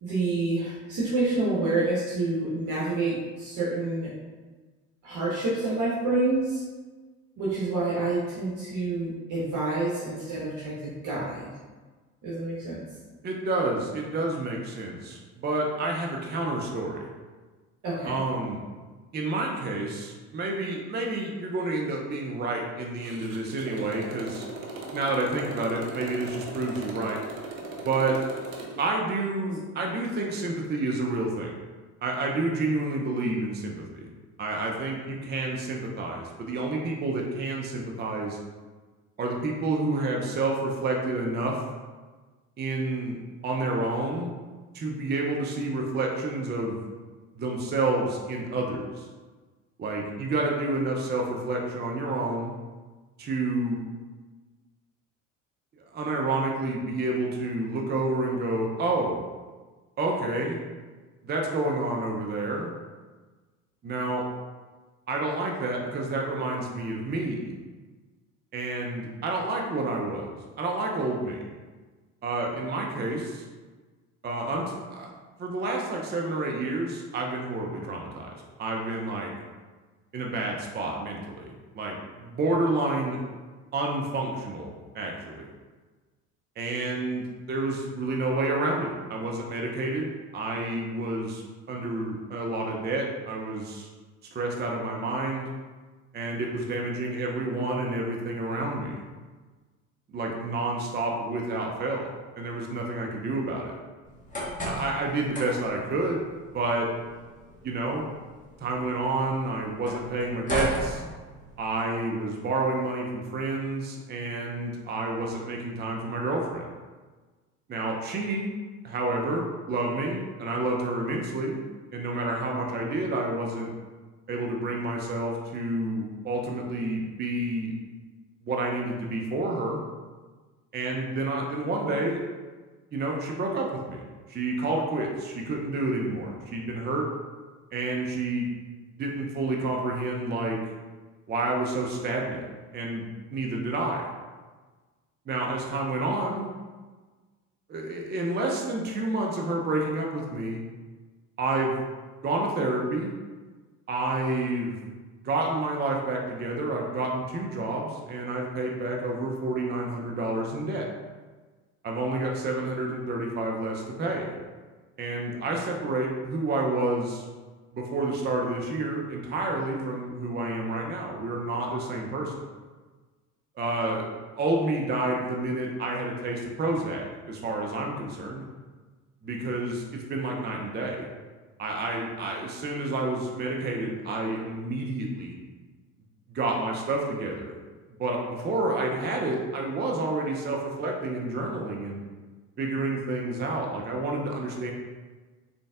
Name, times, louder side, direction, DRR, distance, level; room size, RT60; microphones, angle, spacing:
voice 1, 0.0-4.1 5.0-6.6 7.4-11.5 12.2-12.8 17.8-18.2, right 2 dB, 50° right, -7 dB, 1.1 m, -28 dB
voice 2, 13.2-17.1 18.0-18.6 19.1-27.2 27.8-28.2 28.8-31.5 32.0-34.1 34.4-38.4 39.2-41.6 42.6-43.2 43.4-44.3 44.7-46.8 47.4-49.1 49.8-52.5 53.2-53.8 55.9-59.2 60.0-60.6 61.2-62.7 63.8-64.2 65.1-67.5 68.5-71.4 72.2-73.4 74.2-75.1 75.4-78.3 78.6-79.3 80.1-81.5 81.7-83.2 83.7-85.5 86.6-93.9 94.3-95.5 96.1-99.0 100.1-102.1 102.4-103.7 104.6-106.2 106.5-106.9 107.6-108.1 108.6-111.0 111.6-116.7 117.7-118.5 118.8-121.6 121.9-123.7 124.3-127.7 128.4-129.8 130.7-132.2 132.9-134.0 134.3-137.1 137.7-138.5 139.0-140.6 141.3-142.4 142.7-144.1 145.3-146.5 147.7-150.6 151.4-151.8 152.2-153.1 153.9-154.8 155.2-160.9 161.8-164.3 165.0-167.2 167.7-172.4 173.6-174.1 174.3-178.4 179.2-181.1 181.6-185.4 186.3-187.6 188.0-192.0 192.6-194.7, right 2 dB, 25° right, 0 dB, 0.6 m, -29 dB
Motorcycle, 23.0-28.8, right 3 dB, 90° right, 0.6 m, -39 dB
sound 1, 104.0-111.8, equal, 20° left, 1.2 m, -37 dB
3.8 x 3.4 x 2.4 m, 1.3 s
hypercardioid pair, 65°, 39 cm